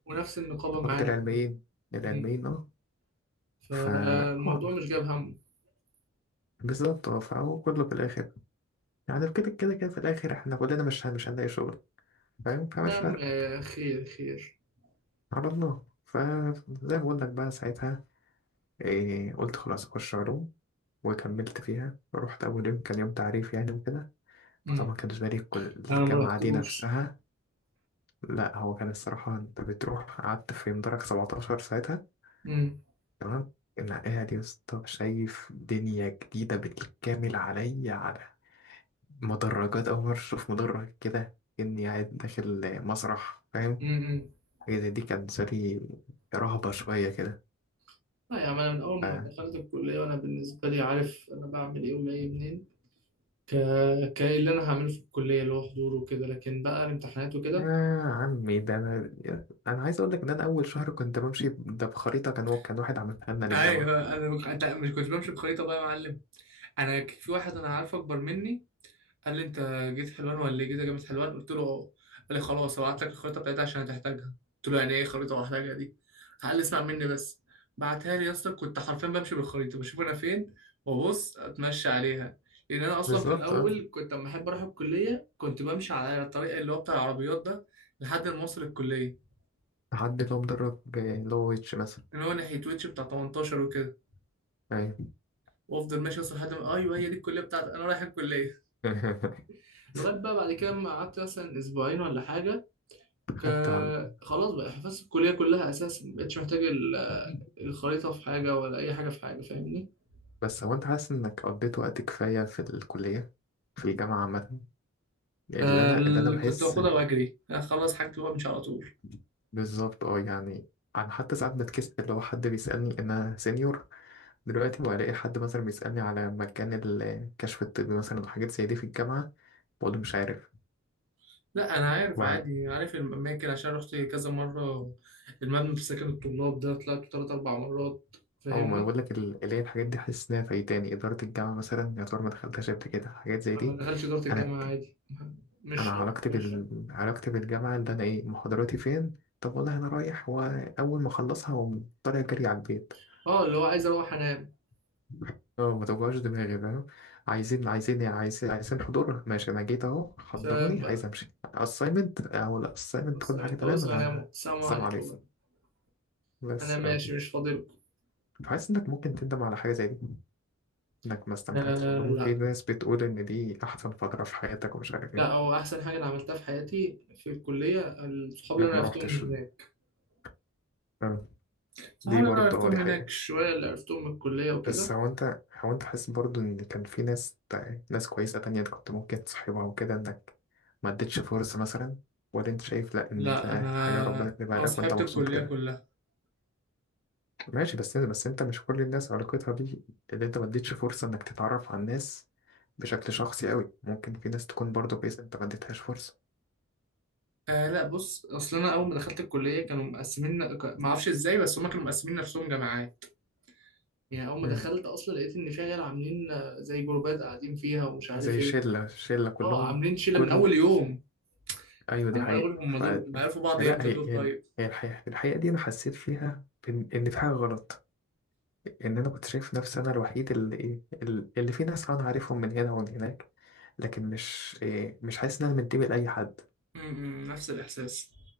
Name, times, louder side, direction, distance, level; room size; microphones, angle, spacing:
voice 1, 0.1-1.4 2.0-2.3 3.7-5.3 12.8-14.5 24.7-24.9 25.9-26.8 32.4-32.7 43.8-44.3 48.3-52.6 53.5-57.6 63.5-66.2 66.5-68.6 69.2-71.8 72.1-74.3 74.6-75.9 76.2-77.3 77.8-80.5 80.9-82.3 82.7-87.6 88.0-89.1 92.1-93.9 95.7-98.6 99.8-102.6 103.4-107.3 107.6-109.9 115.6-118.9 131.5-134.9 135.4-137.9 138.4-138.9 143.6-144.8 145.1-146.4 153.3-154.5 160.4-160.9 163.3-165.1 166.6-167.6 171.5-172.3 175.2-176.9 177.3-179.4 181.8-184.9 193.2-195.8 207.5-212.9 214.1-218.5 219.4-221.0 221.5-221.7 222.1-224.3 236.7-238.0, right 1 dB, 75° right, 0.8 m, -30 dB
voice 2, 0.8-1.6 1.9-2.6 3.7-4.6 6.6-8.3 9.1-11.8 12.4-13.2 15.3-15.8 16.1-18.0 18.8-20.5 21.0-24.0 24.8-27.1 28.2-32.0 33.2-33.4 33.8-38.3 38.6-38.8 39.1-41.3 41.6-43.8 44.7-46.0 46.3-47.4 49.0-49.3 57.5-63.8 83.1-83.7 89.9-92.0 94.7-95.1 98.8-99.4 99.9-100.1 103.3-103.9 107.2-107.4 110.4-113.3 113.8-114.6 115.5-116.9 119.5-120.6 120.9-129.2 129.8-130.4 132.2-132.4 138.5-143.7 144.3-144.4 145.8-149.1 149.4-152.8 155.1-155.3 155.6-161.2 161.5-164.2 164.7-165.0 166.4-167.0 168.4-170.2 171.0-175.2 178.6-179.4 181.0-181.2 182.0-183.0 184.6-190.1 190.8-192.0 192.3-195.0 195.3-195.5 197.5-199.8 200.1-202.2 202.8-206.1 214.4-214.6 218.2-219.8 220.1-220.4 221.9-222.5 222.8-223.2 223.6-224.3 224.6-227.6 228.8-233.1 233.4-236.3, left 3 dB, 50° left, 0.5 m, -31 dB
2.9 x 2.1 x 2.4 m
head